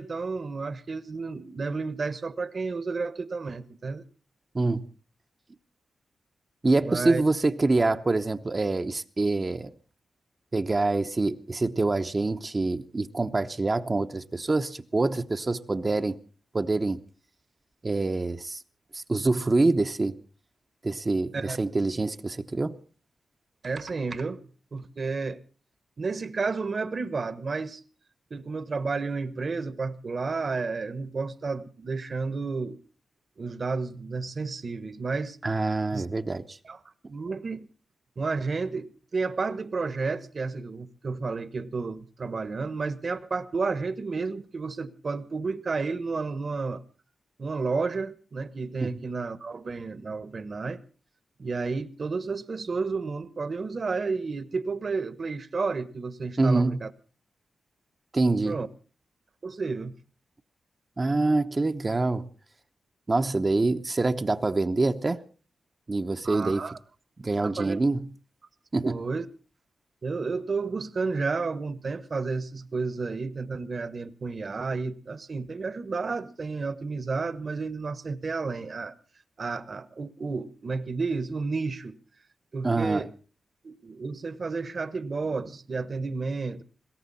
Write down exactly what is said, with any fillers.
Então, eu acho que eles não devem limitar isso só para quem usa gratuitamente, entende? Hum. E é possível Mas, você criar, por exemplo, é, es- é, pegar esse, esse teu agente e compartilhar com outras pessoas? Tipo, outras pessoas poderem, poderem é, s- usufruir desse, desse, dessa inteligência que você criou? é assim, viu? Porque nesse caso o meu é privado, mas como eu trabalho em uma empresa particular, é, eu não posso estar deixando os dados, né, sensíveis. Mas Ah, é verdade. um agente tem a parte de projetos, que é essa que eu, que eu falei que eu estou trabalhando, mas tem a parte do agente mesmo, que você pode publicar ele numa, numa, numa loja, né, que tem aqui Hum. na, na, Open, na OpenAI, e aí todas as pessoas do mundo podem usar, e tipo o Play, Play Store, que você instala o Uhum. aplicativo, Entendi. pronto, é possível. Ah, que legal. Nossa, daí, será que dá para vender até? E você daí fi- Ah, ganhar dá um para gente dinheirinho? coisas. Eu, eu tô buscando já há algum tempo fazer essas coisas aí, tentando ganhar dinheiro com I A, e assim, tem me ajudado, tem otimizado, mas eu ainda não acertei além. A, a, a, o, o, como é que diz? O nicho. Ah, Porque eu sei fazer chatbots de atendimento,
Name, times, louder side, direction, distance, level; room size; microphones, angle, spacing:
voice 1, 0.0-4.0 6.8-7.2 21.3-21.6 23.6-24.4 24.7-25.4 26.0-27.8 28.3-32.8 33.4-35.4 35.9-36.0 36.6-36.8 37.1-37.7 38.2-46.8 47.4-50.8 51.4-56.9 58.4-58.7 59.4-59.9 66.2-66.8 67.4-67.8 68.8-69.3 70.0-78.9 79.4-82.0 82.5-83.1 83.6-86.6, right 4 dB, 50° right, 1.2 m, -31 dB
voice 2, 4.5-4.9 6.6-9.7 10.5-16.2 16.5-17.0 17.8-18.6 18.9-20.2 20.8-22.8 35.4-36.6 48.8-49.0 56.4-56.8 58.1-58.6 61.0-62.3 63.1-65.2 65.9-66.6 67.2-68.1 68.7-69.0 82.6-83.1, right 2 dB, 30° right, 0.8 m, -25 dB
21.0 x 17.0 x 4.1 m
cardioid pair, 70°, 0 cm